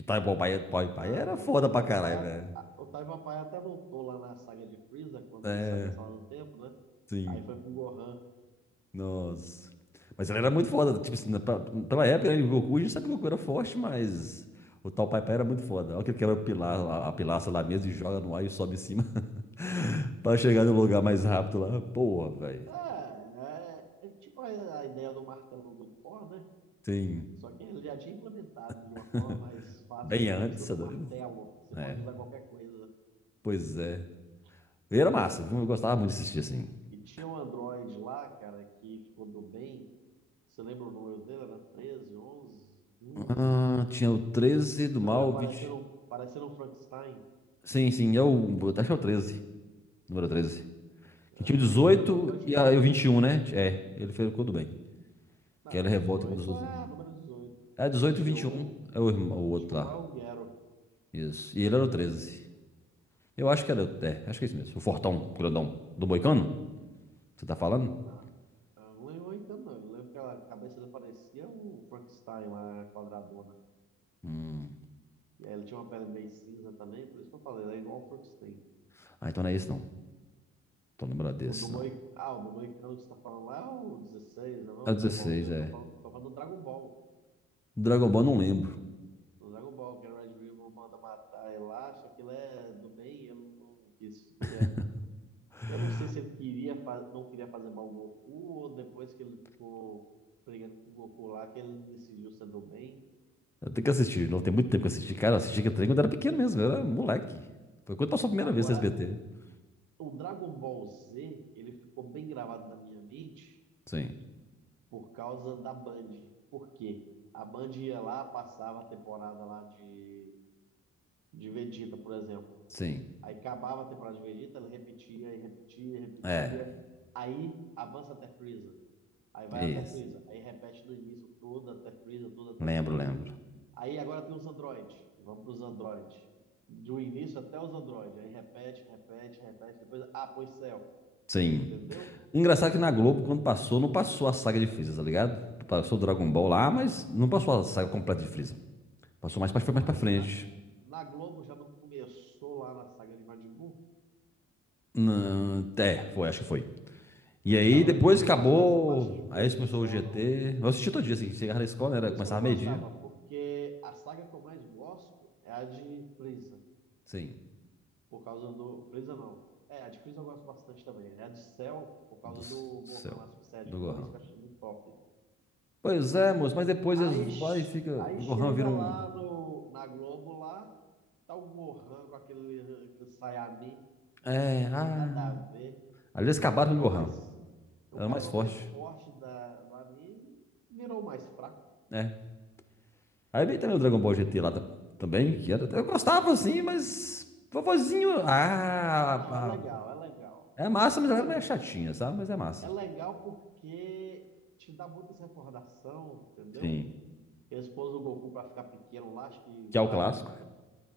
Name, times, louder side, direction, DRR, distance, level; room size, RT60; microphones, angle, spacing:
voice 1, 0.1-2.4 5.4-5.9 7.1-7.4 8.9-9.6 10.2-14.4 15.0-19.1 19.6-22.6 26.9-27.3 29.1-29.2 30.0-31.1 31.8-32.0 33.4-34.0 34.9-36.7 43.2-45.5 47.6-49.4 50.1-50.6 51.4-54.7 55.7-56.8 57.8-59.9 61.1-62.4 63.4-65.7 66.0-66.5 67.4-67.9 74.2-74.7 79.2-79.8 81.0-81.7 84.9-85.7 87.8-88.8 94.4-94.5 95.5-96.0 103.6-107.4 107.9-109.1 113.9-114.1 122.7-123.0 126.2-126.5 129.5-129.8 132.6-133.2 141.3-141.7 142.3-145.4 145.7-148.6 149.2-150.4 154.9-156.6 157.4-159.1 159.3-162.8 167.1-167.3 172.4-172.6 172.9-173.0 173.7-174.1 175.8-178.9 184.2-185.4 186.1-187.1 188.0-188.5 191.9-192.1 193.3-194.6 195.0-197.2 197.5-199.6 200.6-202.6 206.6-206.9 209.7-210.2, left 2 dB, 10° left, 11 dB, 0.7 m, -28 dB
voice 2, 1.0-2.3 2.5-6.7 7.3-8.2 18.0-18.1 22.7-26.5 27.4-32.9 36.9-39.9 40.6-43.5 45.0-47.2 51.3-52.8 55.6-57.7 58.0-58.7 59.6-60.5 68.0-68.2 68.8-73.5 75.4-78.6 81.4-86.9 89.4-94.7 95.7-100.0 100.5-103.0 108.4-108.9 110.0-113.6 114.9-117.0 117.3-120.3 121.3-122.4 123.2-126.7 127.1-128.7 129.3-133.1 133.7-136.2 136.7-140.8 141.7-142.1 149.7-150.3 150.8-153.8 157.5-160.2 162.0-165.1 165.4-166.6 168.1-169.4 169.7-171.9 172.2-174.9 176.9-180.7 181.3-183.8 184.8-185.8 186.3-187.1 187.9-190.4 190.7-191.5 198.2-198.3 199.1-200.4 201.0-201.5 202.6-204.2 204.6-206.8 207.5-210.4, right 8 dB, 80° right, 9 dB, 1.0 m, -42 dB
10.0 x 9.1 x 4.4 m, 1.2 s
cardioid pair, 90°, 30 cm